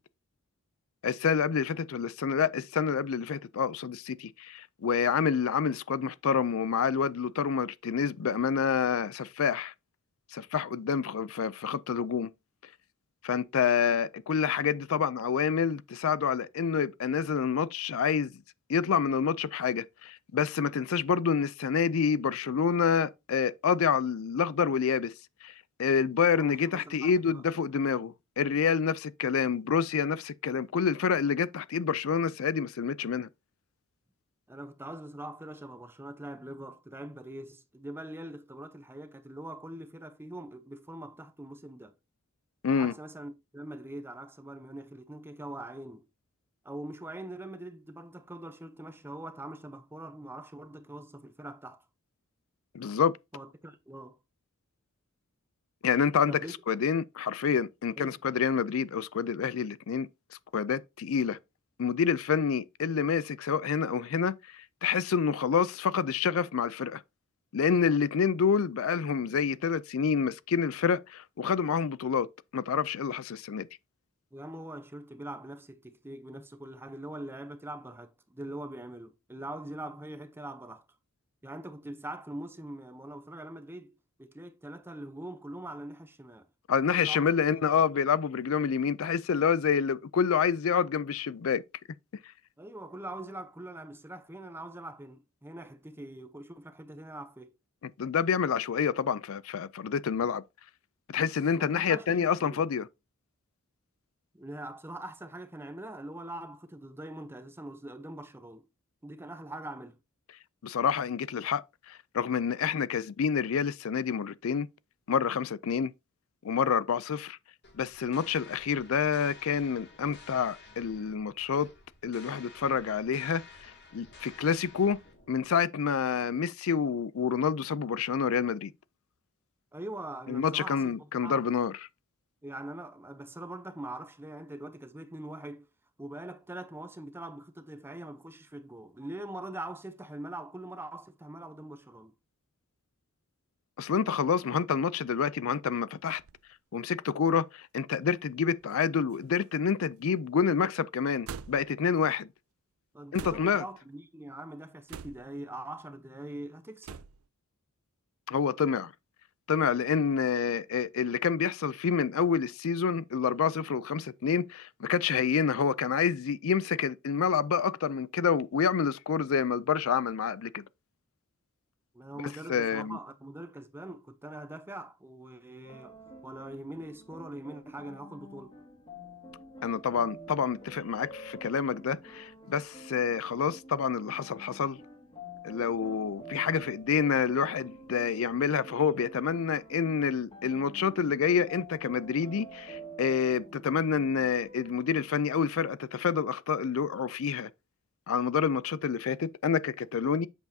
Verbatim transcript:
السنة اللي قبل اللي فاتت والّا السنة لأ، السنة اللي قبل اللي فاتت آه، قصاد السيتي، وعامل عامل squad محترم ومعاه الواد لوتارو مارتينيز بأمانة سفاح، سفاح قدّام في خ في في خط الهجوم. فأنت كل الحاجات دي طبعًا عوامل تساعده على إنه يبقى نازل الماتش عايز يطلع من الماتش بحاجة، بس ما تنساش برضه إن السنة دي برشلونة آآ قاضي على الأخضر واليابس، آآ البايرن جه تحت إيده ادّاه فوق دماغه، الريال نفس الكلام، بروسيا نفس الكلام، كل الفرق اللي جات تحت إيد برشلونة السنة دي ما سلمتش منها. انا كنت عاوز بصراحه فرقه شبه برشلونه تلعب ليفر، تلعب باريس، دي بقى اللي هي الاختبارات الحقيقيه، كانت اللي هو كل فرقه فيهم بالفورمه بتاعته الموسم ده، على عكس إمم. مثلا ريال مدريد، على عكس بايرن ميونخ، الاثنين كده كده واقعين او مش واقعين. ريال مدريد برضك افضل شيرت ماشي، هو اتعامل شبه كوره، ما يعرفش برضك يوظف الفرقه بتاعته. بالضبط. هو الفكره اه يعني أنت طب عندك انت سكوادين حرفيًا، إن كان سكواد ريال مدريد أو سكواد الأهلي الاتنين سكوادات تقيلة، المدير الفني اللي ماسك سواء هنا أو هنا تحس إنه خلاص فقد الشغف مع الفرقة، لإن الاتنين دول بقى لهم زي ثلاث سنين ماسكين الفرق وخدوا معاهم بطولات، ما تعرفش إيه اللي حصل السنة دي. يا عم هو انشيلوتي بيلعب بنفس التكتيك بنفس كل حاجه، اللي هو اللعيبه تلعب براحتها، ده اللي هو بيعمله، اللي عاوز يلعب في اي حته يلعب براحته. يعني انت كنت ساعات في الموسم وانا بتفرج على ريال مدريد بتلاقي الثلاثه الهجوم كلهم على الناحيه الشمال، على الناحية يطلع الشمال لإن آه بيلعبوا برجلهم اليمين، تحس اللي هو زي اللي كله عايز يقعد جنب الشباك. ايوه كله عاوز يلعب، كله انا مستريح فين، انا عاوز العب هنا، هنا حتتي، شوف لك حته تانية العب فيها. ده بيعمل عشوائية طبعًا في في في أرضية الملعب، بتحس إن أنت الناحية ماشي. التانية أصلًا فاضية. لا، بصراحه احسن حاجه كان يعملها اللي هو لعب خطه الدايموند اساسا قدام برشلونه، دي كان احلى حاجه عملها. بصراحة إن جيت للحق، رغم إن إحنا كاسبين الريال السنة دي مرتين، مرة خمسة اتنين ومرة أربعة صفر، بس الماتش الأخير ده كان من أمتع الماتشات اللي الواحد اتفرج عليها في كلاسيكو من ساعة ما ميسي و- ورونالدو سابوا برشلونة وريال مدريد. ايوه انا الماتش بصراحه كان كان ضرب سيبك، نار. يعني انا بس انا برضك ما اعرفش ليه، يعني انت دلوقتي كسبان اتنين واحد وبقالك ثلاث مواسم بتلعب بخطه دفاعيه ما بيخشش في الجول، ليه المره دي عاوز تفتح الملعب، كل مره عاوز تفتح الملعب قدام برشلونه؟ أصل أنت خلاص، ما هو أنت الماتش دلوقتي، ما هو أنت أما فتحت ومسكت كورة أنت قدرت تجيب التعادل وقدرت إن أنت تجيب جون المكسب كمان، بقت اتنين واحد. انت أنت الدقيقه طمعت. أربعة وثمانين يا عم، دافع ست دقايق عشر دقايق هتكسب. هو طمع طمع لان آه، اللي كان بيحصل فيه من اول السيزون ال أربعة صفر وال خمسة اتنين ما كانتش هينه، هو كان عايز ي- يمسك الملعب بقى اكتر من كده و- ويعمل سكور زي ما البرشا عمل معاه قبل كده. ما هو بس مدرب آه، بصراحه، مدرب كسبان، كنت انا هدافع و... ولا يهمني سكور ولا يهمني حاجه، انا هاخد بطوله. انا طبعا طبعا متفق معاك في كلامك ده، بس آه، خلاص طبعا اللي حصل حصل. لو في حاجة في ايدينا الواحد يعملها فهو بيتمنى ان ال- الماتشات اللي جاية انت كمدريدي آه، بتتمنى ان المدير الفني او الفرقة تتفادى الاخطاء اللي وقعوا فيها على مدار الماتشات اللي فاتت. انا ككتالوني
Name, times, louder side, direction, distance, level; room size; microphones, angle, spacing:
voice 1, 1.0-9.7 10.3-12.3 13.2-18.3 18.7-25.1 25.4-33.3 42.6-42.9 52.7-53.1 55.8-56.4 56.7-60.1 60.5-61.4 61.8-67.0 67.5-72.3 72.5-73.7 86.7-91.6 98.0-100.4 101.1-102.9 110.6-114.7 115.1-115.9 116.4-117.4 117.7-121.7 122.0-123.4 123.9-125.0 125.3-128.7 130.3-131.7 143.8-146.2 146.7-152.3 153.1-153.6 158.3-158.9 159.5-170.6 172.5-173.0 179.6-184.8 185.4-197.5 198.1-200.3, left 7 dB, 70° left, 0.4 m, -28 dB
voice 2, 26.3-27.4 34.5-41.9 42.7-46.1 46.6-51.8 53.3-54.2 56.3-56.6 58.0-58.2 74.3-80.8 81.4-83.9 84.2-86.5 86.9-87.4 92.6-97.5 101.5-102.6 104.3-108.7 109.0-110.0 129.7-131.4 132.4-135.7 136.0-142.1 152.9-157.0 171.9-176.0 176.2-178.5, right 1 dB, 10° right, 0.7 m, -43 dB
sound 1, 117.6-125.5, left 4 dB, 50° left, 2.3 m, -53 dB
sound 2, 146.0-146.5 147.3-147.4 148.6-148.9 149.1-149.7 151.2-151.8 153.1-153.7 154.9-155.4 156.8-157.3, right 6 dB, 80° right, 0.5 m, -44 dB
sound 3, 175.6-195.1, equal, 25° left, 2.0 m, -48 dB
8.2 x 6.9 x 2.7 m
head